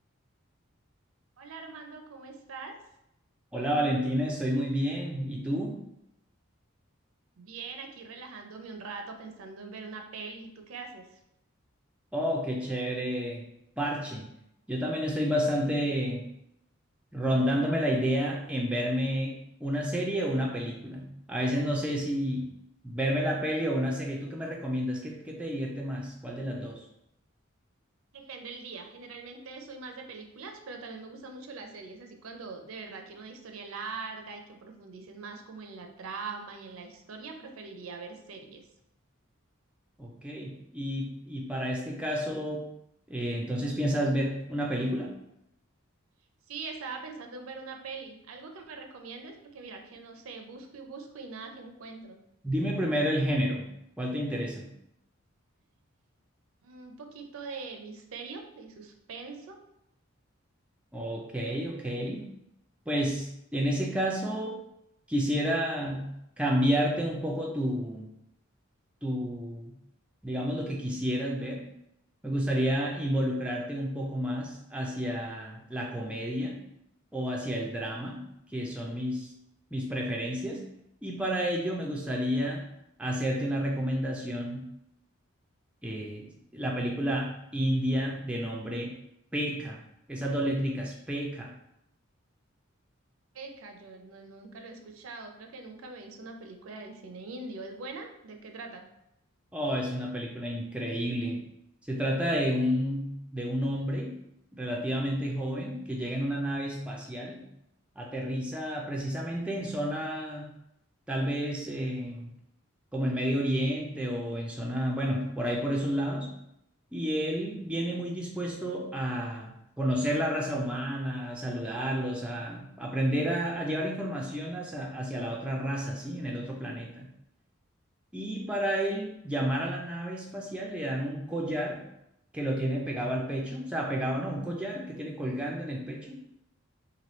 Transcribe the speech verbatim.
Hola Armando, ¿cómo estás? Hola Valentina, estoy muy bien. ¿Y tú? Bien, aquí relajándome un rato pensando en ver una peli. ¿Tú qué haces? Oh, qué chévere. Parche. Yo también estoy bastante rondándome la idea en verme una serie o una película. A veces no sé si verme la peli o una serie. ¿Tú qué me recomiendas? ¿Qué, qué te divierte más? ¿Cuál de las dos? Depende del día. Generalmente soy más de películas, pero también me gustan mucho las series, así cuando de verdad quiero una historia larga y que profundicen más como en la trama y en la historia, preferiría ver series. Ok. Y, y para este caso, eh, entonces piensas ver una película. Sí, estaba pensando en ver una peli. Algo que me recomiendes porque mira que no sé, busco y busco y nada que encuentro. Dime primero el género. ¿Cuál te interesa? Un poquito de misterio, de suspenso. Ok, ok. Pues en ese caso quisiera cambiarte un poco tu, tu, digamos, lo que quisieras ver. Me gustaría involucrarte un poco más hacia la comedia o hacia el drama, que son mis, mis preferencias. Y para ello me gustaría hacerte una recomendación, eh, la película india de nombre Peka, esas dos létricas Peka. Peca, yo no- nunca lo he escuchado, creo que nunca me hizo una película del cine indio. ¿Es buena? ¿De qué trata? Oh, es una película increíble. Se trata de un, de un hombre relativamente joven que llega en una nave espacial, aterriza precisamente en zona, tal vez eh, como en Medio Oriente o en zona, bueno, por ahí por esos lados, y él viene muy dispuesto a conocer la raza humana, a saludarlos, a aprender a, a llevar información hacia, hacia la otra raza, ¿sí? En el otro planeta. Y para él llamar a la nave espacial le dan un collar que lo tiene pegado al pecho, o sea, pegado no, un collar que tiene colgando en el pecho.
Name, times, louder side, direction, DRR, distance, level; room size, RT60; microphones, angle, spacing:
voice 1, 1.4-2.8 7.4-11.2 28.1-38.6 46.5-52.2 56.6-59.6 93.3-98.8, right 4 dB, 80° right, 4 dB, 0.5 m, -42 dB
voice 2, 3.5-5.8 12.1-13.5 13.8-14.3 14.7-16.3 17.1-22.5 22.8-26.8 40.0-42.7 43.1-45.1 52.4-54.7 60.9-62.3 62.9-64.6 65.1-68.1 69.0-69.7 70.2-71.7 72.2-76.6 77.1-79.3 79.7-80.7 81.0-82.7 83.0-84.7 85.8-88.9 89.3-89.8 90.1-91.5 99.5-101.4 101.9-104.3 104.5-107.5 108.0-110.4 111.1-112.3 112.9-116.4 116.9-127.1 128.1-131.9 132.3-136.2, equal, 5° right, -2 dB, 0.3 m, -30 dB
2.9 x 2.6 x 3.0 m, 0.81 s
head